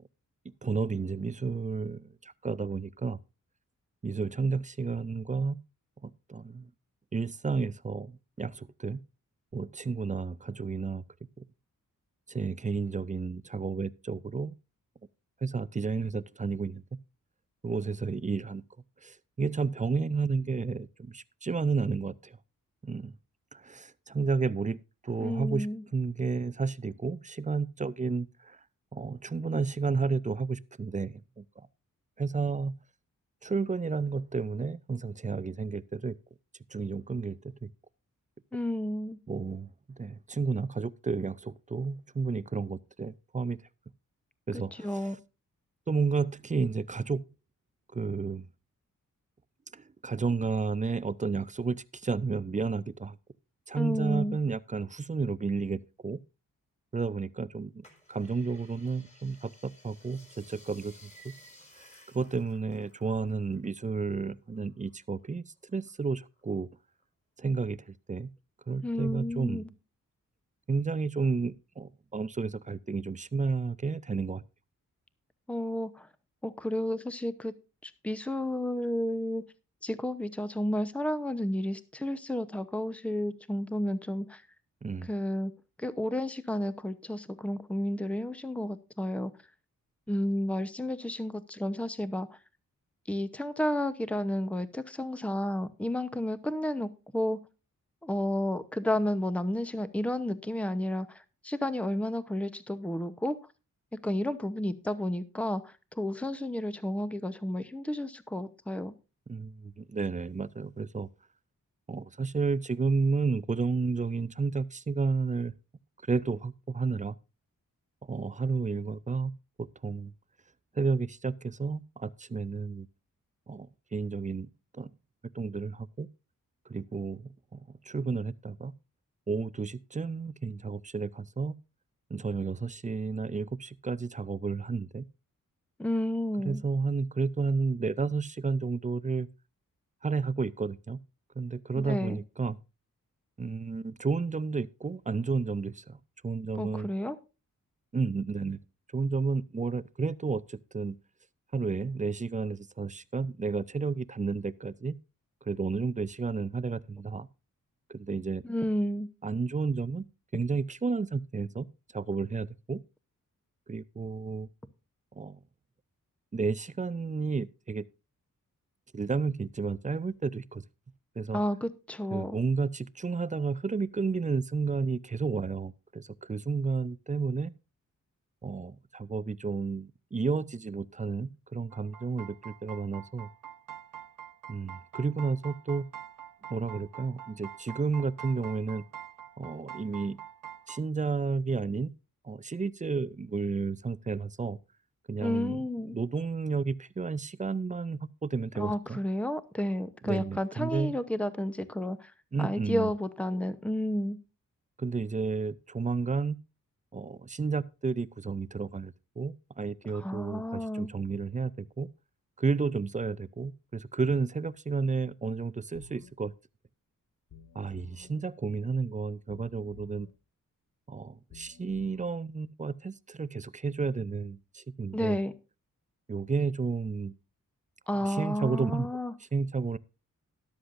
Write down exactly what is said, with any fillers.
이 본업이 인제 미술 작가다 보니까 미술 창작 시간과 어떤 일상에서 약속들 뭐 친구나 가족이나 그리고 제 개인적인 작업 외적으로 어 회사 디자인 회사도 다니고 있는데 그곳에서의 일하는 거 이게 참 병행하는 게 좀 쉽지만은 않은 것 같아요. 음. 창작에 몰입도 하고 음. 싶은 게 사실이고 시간적인 어 충분한 시간 할애도 하고 싶은데 뭔가 회사 출근이라는 것 때문에 항상 제약이 생길 때도 있고 집중이 좀 끊길 때도 있고 그리고 음. 뭐 네 친구나 가족들 약속도 충분히 그런 것들에 포함이 되고요. 그래서 그쵸. 또 뭔가 특히 인제 가족 그 가정 간의 어떤 약속을 지키지 않으면 미안하기도 하고 음. 창작은 약간 후순위로 밀리겠고 그러다 보니까 좀 감정적으로는 좀 답답하고 죄책감도 들고 그것 때문에 좋아하는 미술하는 이 직업이 스트레스로 자꾸 생각이 될 때 그럴 때가 좀 음. 굉장히 좀 어 마음속에서 갈등이 좀 심하게 되는 것 같아요. 어. 어 그래요. 사실 그 주 미술 직업이자 정말 사랑하는 일이 스트레스로 다가오실 정도면 좀 음. 그 꽤 오랜 시간에 걸쳐서 그런 고민들을 해 오신 것 같아요. 음 말씀해 주신 것처럼 사실 막 이 창작이라는 거의 특성상 이만큼을 끝내 놓고 어 그다음엔 뭐 남는 시간 이런 느낌이 아니라 시간이 얼마나 걸릴지도 모르고 약간 이런 부분이 있다 보니까 더 우선순위를 정하기가 정말 힘드셨을 것 같아요. 음 네네. 맞아요. 그래서 어 사실 지금은 고정적인 창작 시간을 그래도 확보하느라 어 하루 일과가 보통 새벽에 시작해서 아침에는 어 개인적인 어떤 활동들을 하고 그리고 어 출근을 했다가 오후 두 시쯤 개인 작업실에 가서 저녁 여섯 시나 일곱 시까지 작업을 하는데 음. 그래서 한 그래도 한 네다섯 시간 정도를 할애하고 있거든요. 그런데 그러다 네. 보니까 음 좋은 점도 있고 안 좋은 점도 있어요. 좋은 어 점은 그래요? 음 네네. 좋은 점은 뭐래 그래도 어쨌든 하루에 네 시간에서 다섯 시간 내가 체력이 닿는 데까지 그래도 어느 정도의 시간은 할애가 된다. 근데 이제 음. 안 좋은 점은 굉장히 피곤한 상태에서 작업을 해야 되고 그리고 어 네 시간이 되게 길다면 길지만 짧을 때도 있거든요. 그래서 아 그 그쵸. 뭔가 집중하다가 흐름이 끊기는 순간이 계속 와요. 그래서 그 순간 때문에 어 작업이 좀 이어지지 못하는 그런 감정을 느낄 때가 많아서 음 그리고 나서 또 뭐라 그럴까요? 인제 지금 같은 경우에는 어 이미 신작이 아닌 어 시리즈물 상태라서 그냥 음. 노동력이 필요한 시간만 확보되면 아 되거든요. 그래요? 네. 그러니까 네네. 약간 근데 창의력이라든지 그런 음음. 아이디어보다는 음. 근데 이제 조만간 어 신작들이 구성이 들어가야 되고 아이디어도 다시 좀 아. 정리를 해야 되고 글도 좀 써야 되고 그래서 글은 새벽 시간에 어느 정도 쓸 수 있을 것 같은데 아 이 신작 고민하는 건 결과적으로는 어 실험과 테스트를 계속 해 줘야 되는 시기인데 네. 요게 좀 시행착오도 많고 아. 시행착오를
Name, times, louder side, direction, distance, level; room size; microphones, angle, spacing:
voice 1, 0.6-3.2 4.0-5.6 6.0-6.7 7.1-9.0 9.5-11.0 12.3-14.5 15.4-16.8 17.6-18.6 19.0-22.4 22.8-23.2 23.5-24.8 25.0-25.7 25.9-28.6 28.9-31.4 32.2-32.8 33.4-36.2 36.7-37.7 39.3-39.7 40.0-43.6 44.5-45.1 45.9-47.2 47.9-48.5 49.7-53.2 53.7-56.2 56.9-61.3 61.8-66.7 67.4-68.3 68.7-69.6 70.7-74.4 84.8-85.1 109.3-111.1 111.9-115.5 116.1-117.2 118.1-119.3 119.6-120.1 120.7-122.9 123.5-124.9 125.3-126.1 126.7-128.7 129.3-131.5 132.1-135.1 136.4-139.3 140.0-141.0 141.4-142.6 143.4-146.0 146.2-146.9 147.9-148.6 148.9-151.0 151.5-154.9 155.4-157.3 157.9-158.4 159.2-160.1 160.3-161.7 161.9-162.8 163.7-164.5 165.1-165.4 166.3-167.8 168.9-170.6 171.2-171.4 172.1-177.5 178.4-183.3 184.5-185.9 186.5-188.8 189.4-190.2 190.7-191.9 192.2-194.6 195.1-199.0 200.0-200.9 202.3-202.9 204.8-206.4 206.9-211.9 212.4-216.3 217.5-220.1 220.9-225.2 226.1-227.2 228.0-228.9 229.3-229.8, right 4 dB, 25° right, 0.5 m, -32 dB
voice 2, 25.2-25.8 38.5-39.2 44.8-45.2 53.8-54.4 68.8-69.7 75.5-76.1 76.4-77.5 77.8-79.4 79.8-84.4 85.1-85.5 85.8-89.3 90.1-92.3 93.1-97.4 98.0-103.4 104.0-108.9 135.8-136.6 141.8-142.2 146.6-147.2 158.4-159.1 171.3-172.4 195.2-196.0 198.6-202.1 202.4-204.2 209.9-210.9 224.9-225.3 227.9-229.1, left 1 dB, 5° left, 0.8 m, -31 dB
sound 1, 57.8-63.7 63.9-65.2 65.7-66.5 67.0-67.1, equal, 20° left, 5.6 m, -57 dB
sound 2, 181.7-190.8, right 10 dB, 75° right, 1.0 m, -46 dB
sound 3, 215.7-216.1 217.3-218.1 219.3-220.1 221.3-222.1, left 5 dB, 55° left, 1.6 m, -52 dB
13.0 x 11.5 x 2.6 m
wide cardioid pair, 95°, 33 cm